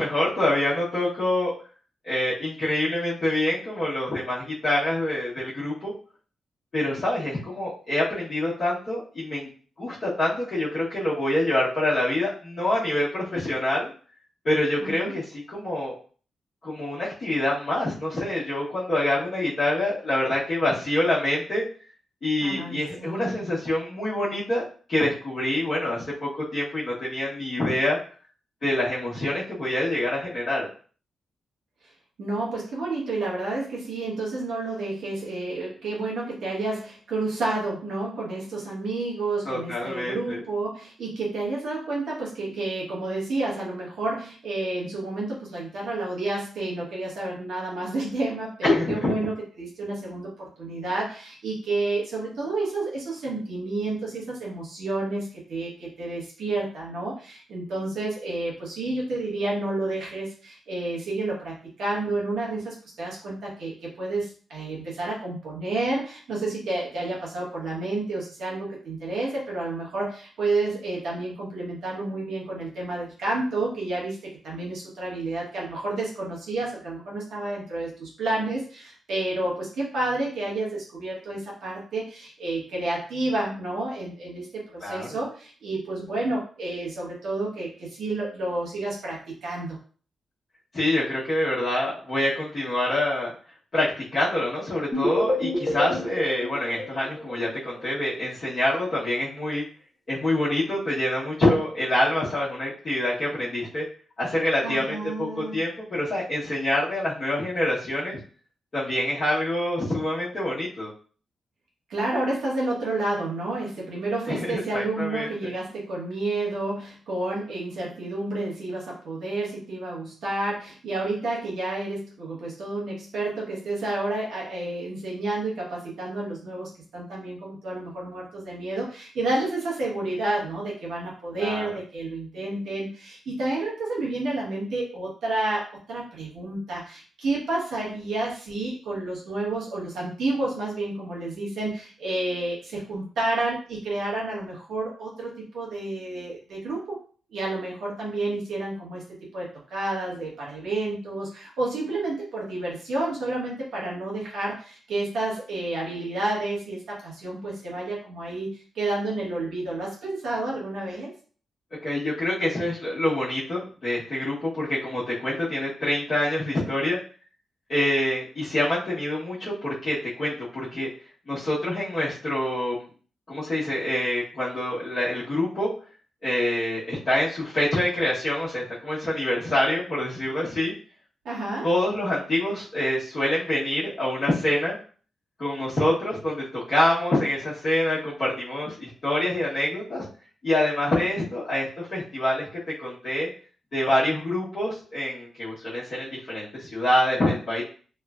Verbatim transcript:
Mejor, todavía no toco eh, increíblemente bien como los demás guitarras de- del grupo, pero sabes, es como he aprendido tanto y me gusta tanto que yo creo que lo voy a llevar para la vida, no a nivel profesional, pero yo creo Ujú. que sí como, como una actividad más, no sé, yo cuando agarro una guitarra, la verdad que vacío la mente y, Ay, y es, es una sí. sensación muy bonita que descubrí, bueno, hace poco tiempo y no tenía ni idea de las emociones que podía llegar a generar. No, pues qué bonito, y la verdad es que sí, entonces no lo dejes, eh, qué bueno que te hayas cruzado, ¿no? Con estos amigos, con este Totalmente. grupo, y que te hayas dado cuenta, pues, que que, como decías, a lo mejor, eh, en su momento, pues, la guitarra la odiaste y no querías saber nada más del tema, pero qué bueno que te diste una segunda oportunidad y que, sobre todo, esos esos sentimientos y esas emociones que te que te despierta, ¿no? Entonces, eh, pues sí, yo te diría, no lo dejes, eh, síguelo practicando. En una de esas, pues te das cuenta que, que puedes eh, empezar a componer. No sé si te, te, haya pasado por la mente o si sea algo que te interese, pero a lo mejor puedes eh, también complementarlo muy bien con el tema del canto, que ya viste que también es otra habilidad que a lo mejor desconocías o que a lo mejor no estaba dentro de tus planes, pero pues qué padre que hayas descubierto esa parte eh, creativa, ¿no? En, en este Claro. proceso y pues bueno, eh, sobre todo que, que sí lo, lo sigas practicando. Sí, yo creo que de verdad voy a continuar ah, practicándolo, ¿no? Sobre todo, y quizás, eh, bueno, en estos años, como ya te conté, de enseñarlo también es muy, es muy bonito, te llena mucho el alma, ¿sabes? Una actividad que aprendiste hace relativamente poco Ajá. tiempo, pero, ¿sabes? Enseñarle a las nuevas generaciones también es algo sumamente bonito. Claro, ahora estás del otro lado, ¿no? Este, primero fuiste ese alumno que Exactamente. llegaste con miedo, con incertidumbre de si ibas a poder, si te iba a gustar, y ahorita que ya eres como pues todo un experto, que estés ahora a- eh, enseñando y capacitando a los nuevos que están también como tú, a lo mejor muertos de miedo, y darles esa seguridad, ¿no? De que van a poder, Claro. de que lo intenten. Y también ahorita se me viene a la mente otra, otra pregunta. ¿Qué pasaría si con los nuevos o los antiguos, más bien como les dicen, eh, se juntaran y crearan a lo mejor otro tipo de, de grupo? Y a lo mejor también hicieran como este tipo de tocadas de para eventos o simplemente por diversión, solamente para no dejar que estas eh, habilidades y esta pasión pues se vaya como ahí quedando en el olvido. ¿Lo has pensado alguna vez? Okey, yo creo que eso es lo lo bonito de este grupo, porque como te cuento, tiene treinta años de historia, eh, y se ha mantenido mucho, ¿por qué? Te cuento, porque nosotros en nuestro, ¿cómo se dice? Eh, cuando la el grupo, eh, está en su fecha de creación, o sea, está como en su aniversario, por decirlo así, Ajá. todos los antiguos, eh, suelen venir a una cena con nosotros, donde tocamos en esa cena, compartimos historias y anécdotas. Y además de esto, a estos festivales que te conté de varios grupos en, que suelen ser en diferentes ciudades del país.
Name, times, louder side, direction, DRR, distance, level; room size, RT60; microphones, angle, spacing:
voice 1, 0.0-1.5 2.0-5.9 6.7-9.5 9.8-13.9 14.4-15.9 16.6-21.6 22.2-28.0 28.6-30.7 39.4-40.4 48.6-49.1 84.8-85.1 90.7-93.3 93.7-99.6 100.1-103.8 104.2-108.2 108.7-110.9 114.3-115.5 131.3-131.7 161.8-167.0 167.7-170.9 171.3-172.9 173.3-175.7 176.2-180.7 181.6-184.8 185.4-190.0 190.4-192.5 192.8-193.3 193.7-197.6, left 1 dB, 40° left, -11 dB, 1.0 m, -26 dB
voice 2, 14.8-15.2 22.4-23.4 32.2-49.3 49.6-89.8 104.6-105.6 111.9-147.0 147.3-149.0 149.3-161.1 181.2-181.7, right 2 dB, 90° right, -4 dB, 1.0 m, -30 dB
sound 1, 94.9-97.9, left 1 dB, 15° left, 0.5 m, -28 dB
3.1 x 2.1 x 2.4 m, 0.41 s
wide cardioid pair, 135°, 0 cm